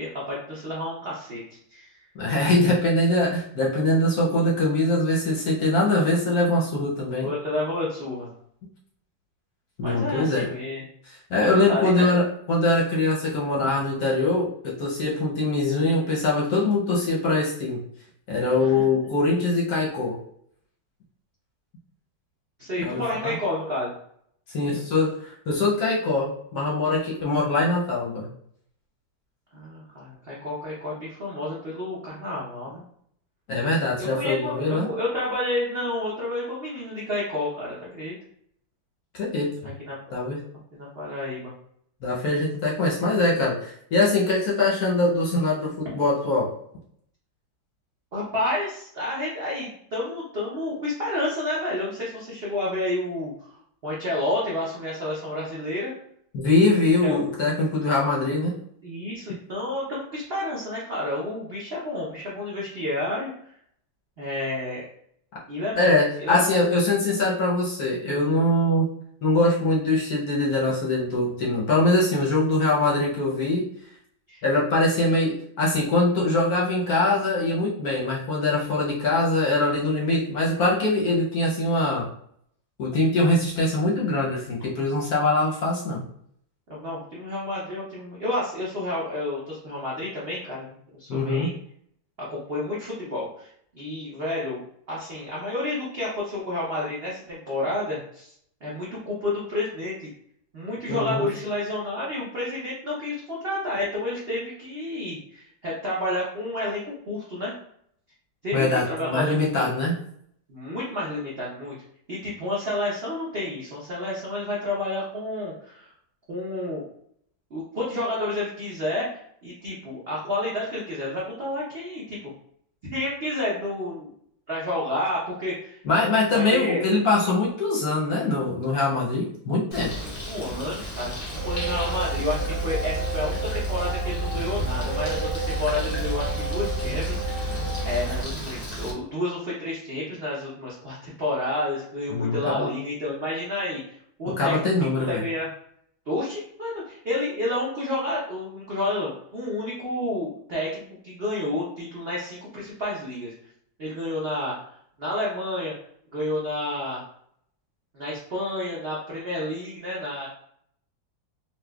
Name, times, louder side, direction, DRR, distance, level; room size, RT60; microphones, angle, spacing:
voice 1, 0.0-1.4 1.7-1.9 7.2-8.3 9.8-10.8 11.4-12.1 18.6-18.8 22.6-23.9 29.5-32.8 34.1-38.1 39.8-40.0 40.7-41.5 48.1-53.6 53.8-55.9 57.0-57.2 58.5-63.3 64.2-64.8 65.5-65.8 66.2-66.5 74.3-74.4 86.7-90.7 91.0-91.5 92.2-94.6 94.9-98.3 98.6-100.1 100.5-107.5 108.4-109.7 110.5-111.7 112.1-115.9 116.3-116.8 117.5-122.3 122.9-124.1 124.5-125.8 126.3-126.8 130.3-137.5 137.8-144.6 145.1-145.5 146.1-153.3 153.8-154.6 155.0-155.7 156.1-157.0 157.9-160.3, left 1 dB, 70° right, -5 dB, 0.5 m, -30 dB
voice 2, 2.1-7.3 9.8-10.5 11.1-17.8 18.3-20.2 22.8-23.3 24.5-28.3 33.5-34.9 39.1-39.5 40.1-40.4 42.0-46.5 56.3-58.5 65.8-68.9 69.2-73.6 74.4-82.0 82.8-86.0 91.1-91.5 100.9-101.3 108.5-109.9 125.8-129.9 142.1-142.7 144.4-145.2, left 2 dB, 65° left, -4 dB, 1.0 m, -23 dB
Bird, 129.7-138.9, equal, 85° left, 0.3 m, -34 dB
CR - Wind create chord, 131.3-138.2, right 2 dB, 35° right, 1.2 m, -29 dB
4.2 x 2.4 x 2.2 m, 0.67 s
omnidirectional pair, 2.1 m